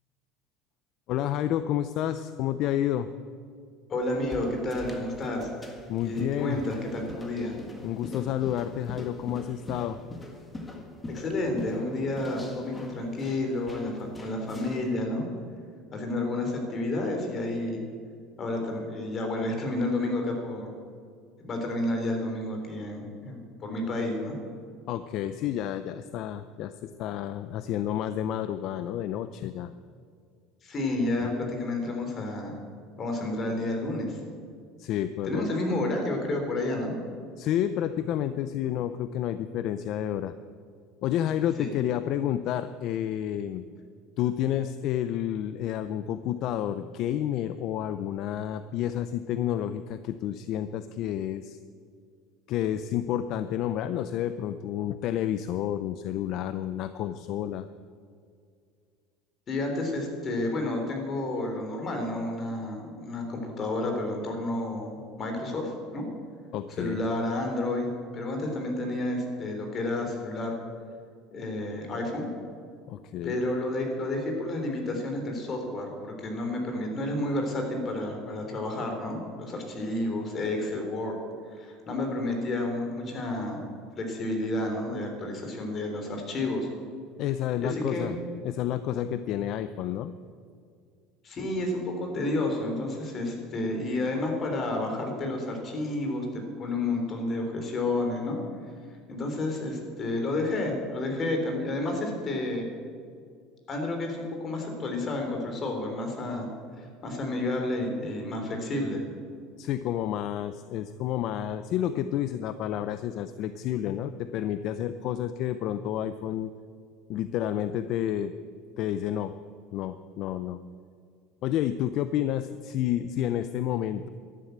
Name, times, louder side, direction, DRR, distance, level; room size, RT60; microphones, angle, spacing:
voice 1, 1.1-3.1 5.9-6.6 7.8-10.0 24.9-29.7 31.2-31.3 34.8-35.5 37.4-40.3 41.0-43.7 44.2-51.6 52.5-57.7 66.5-67.0 72.9-73.4 87.2-88.2 88.4-90.1 109.6-116.5 117.1-118.3 118.8-119.3 119.7-120.6 121.4-124.1, left 11 dB, 50° left, 12 dB, 0.5 m, -30 dB
voice 2, 3.9-5.5 6.0-7.6 11.1-15.3 15.9-17.8 18.4-20.7 21.4-24.4 30.6-32.6 33.0-34.2 35.2-37.0 41.6-41.7 59.5-66.0 66.8-70.5 71.3-72.3 73.2-81.1 81.5-83.6 84.0-86.7 87.6-88.1 91.2-98.4 99.1-102.7 103.7-106.5 106.8-109.0, left 2 dB, 30° left, 3 dB, 3.4 m, -30 dB
sound 1, 4.0-14.9, left 1 dB, 10° left, 1.7 m, -43 dB
12.5 x 11.5 x 8.1 m, 2.2 s
cardioid pair, 150°, 0 cm